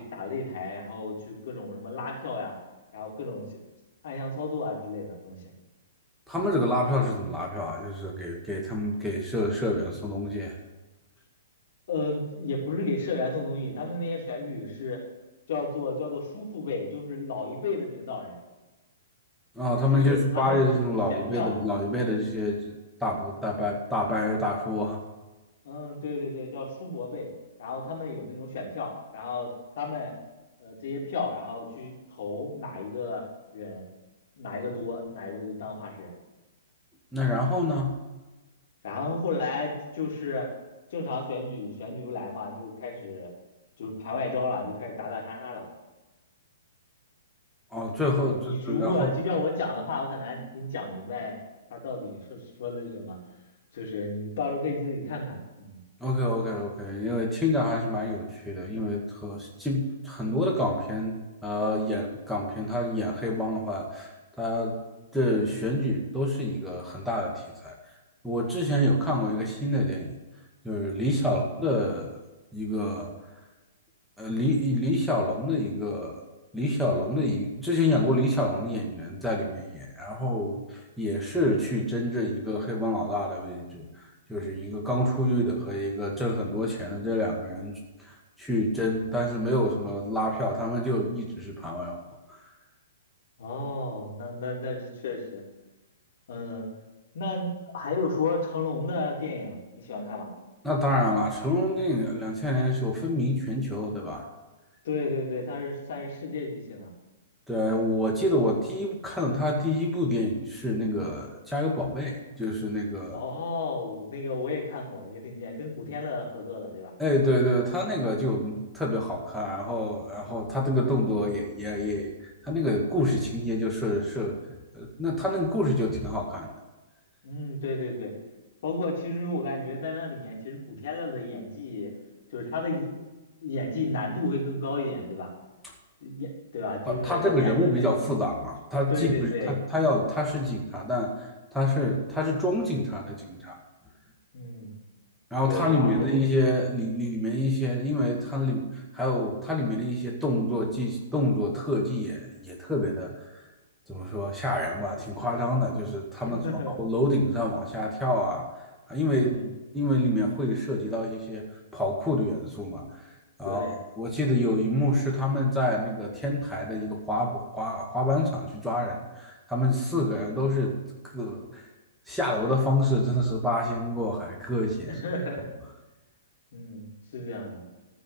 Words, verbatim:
打擂台，然后去各种什么拉票呀，然后各种暗箱操作啊之类的东西。他们这个拉票是怎么拉票啊？就是给给他们给社社员送东西。呃，也不是给社员送东西，他们那些选举是叫做叫做叔父辈，就是老一辈的领导人。啊，他们就是发这种老一辈的老一辈的这些大大伯大伯大叔啊。嗯，对对对，叫叔伯辈，然后他们有那种选票，然后他们呃这些票，然后去投哪一个人，哪一个多，哪一个当化身。那然后呢？然后后来就是正常选举，选举来嘛，就开始就是盘外招了，就开始打打杀杀了。哦，最后就如果就像我讲的话，我很难给你讲明白他到底是说的是什么，就是你到时候可以自己看看。OK OK OK， 因为听着还是蛮有趣的，因为和基很多的港片，呃，演港片他演黑帮的话，他这选举都是一个很大的题材。我之前有看过一个新的电影，就是李小龙的一个，呃，李李小龙的一个李小龙的一之前演过李小龙的演员在里面演，然后也是去争这一个黑帮老大的位置。就是一个刚出狱的和一个挣很多钱的这两个人去争，但是没有什么拉票，他们就一直是盘外活。哦，那那那确实，嗯，那还有说成龙的电影，你喜欢看吗？那当然了，成龙电影两千年的时候风靡全球，对吧？对对对，他是算是世界级的。对，我记得我第一看到他第一部电影是那个《加油宝贝》，就是那个。哦，那个我也看过，也挺荐，跟古天乐合作的，对吧？哎，对对，他那个就特别好看，然后然后他这个动作也也也，他那个故事情节就是是，那他那个故事就挺好看的。嗯，对对对，包括其实我感觉在那里面，其实古天乐的演技，就是他的演技难度会更高一点，对吧？演对吧？他这个人物比较复杂嘛，他既不是他他要他是警察，但他是他是装警察的警察。嗯。然后它里面的一些里里面一些，因为它里还有它里面的一些动作技动作特技也也特别的怎么说吓人吧，挺夸张的，就是他们从楼顶上往下跳啊，因为因为里面会涉及到一些跑酷的元素嘛。啊，我记得有一幕是他们在那个天台的一个滑滑滑板场去抓人，他们四个人都是各下楼的方式真的是八仙过海，各显。嗯，是这样的。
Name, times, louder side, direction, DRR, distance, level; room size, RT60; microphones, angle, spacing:
voice 1, 0.0-2.5 2.9-3.6 4.0-5.4 11.9-15.0 15.5-18.4 19.9-21.6 25.6-27.3 27.6-30.1 30.6-33.2 33.5-33.8 34.3-36.1 38.8-40.5 40.9-43.3 43.8-45.7 48.1-51.4 51.7-53.2 53.7-55.8 71.2-71.5 93.4-95.4 96.3-96.7 97.1-100.3 104.8-106.9 113.0-116.9 127.2-128.1 128.6-131.9 132.3-133.0 133.4-135.3 136.0-138.1 138.9-139.5 144.3-144.7 145.5-146.1 156.4-156.7 159.0-159.5 163.4-163.8 174.8-175.4 176.5-177.6, left 3 dB, 55° left, -1 dB, 3.5 m, -32 dB
voice 2, 6.3-10.6 19.6-22.6 23.0-25.0 37.1-37.9 47.7-48.3 48.7-49.1 56.0-64.1 64.4-64.8 65.1-67.7 68.2-70.1 70.6-72.1 72.5-73.1 74.2-76.2 76.5-83.9 84.3-92.0 92.3-92.4 100.6-104.3 107.5-113.2 117.0-124.4 124.7-126.5 136.9-143.6 145.3-153.1 153.9-156.4 156.8-158.5 158.9-159.3 159.7-161.5 161.7-162.8 163.4-170.8 171.1-171.6 172.1-174.9, left 1 dB, ahead, -3 dB, 2.1 m, -27 dB
14.0 x 5.4 x 9.7 m, 1.1 s
figure-of-eight pair, 115°, 0 cm